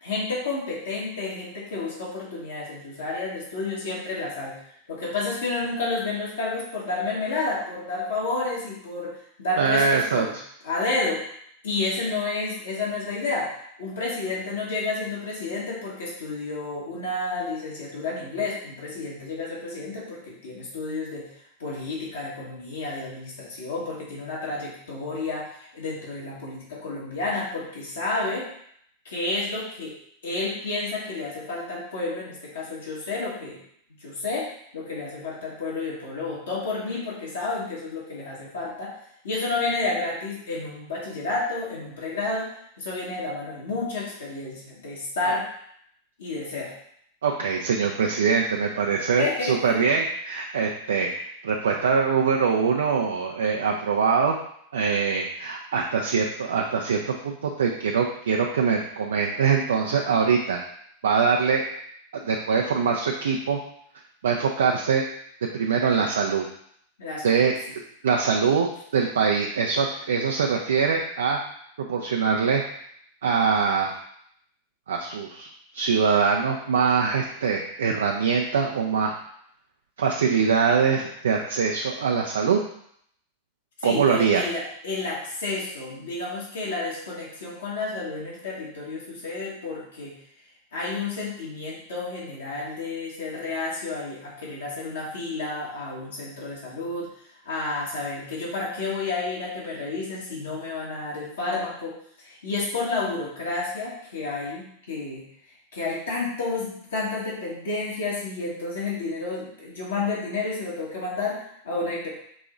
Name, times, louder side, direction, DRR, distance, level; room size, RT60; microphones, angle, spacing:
voice 1, 0.0-4.6 4.9-9.1 9.4-10.3 10.6-11.2 11.6-13.5 13.8-21.3 21.6-28.5 29.0-30.0 30.2-33.6 34.0-34.5 34.7-38.9 39.2-45.5 46.2-46.7 49.2-49.7 67.0-67.4 83.8-90.2 90.7-97.1 97.4-101.9 102.2-105.2 105.7-112.1, left 3 dB, 65° left, -5 dB, 1.3 m, -30 dB
voice 2, 9.6-10.3 45.2-45.3 47.2-54.4 54.7-60.6 61.0-61.6 62.2-63.6 64.2-65.0 65.5-66.5 67.2-67.5 68.0-71.4 71.8-72.6 73.2-74.0 74.9-75.5 75.7-79.1 80.0-82.6 83.8-84.4, right 5 dB, 65° right, 1 dB, 0.4 m, -23 dB
4.8 x 2.8 x 3.7 m, 0.68 s
figure-of-eight pair, 90°, 0 cm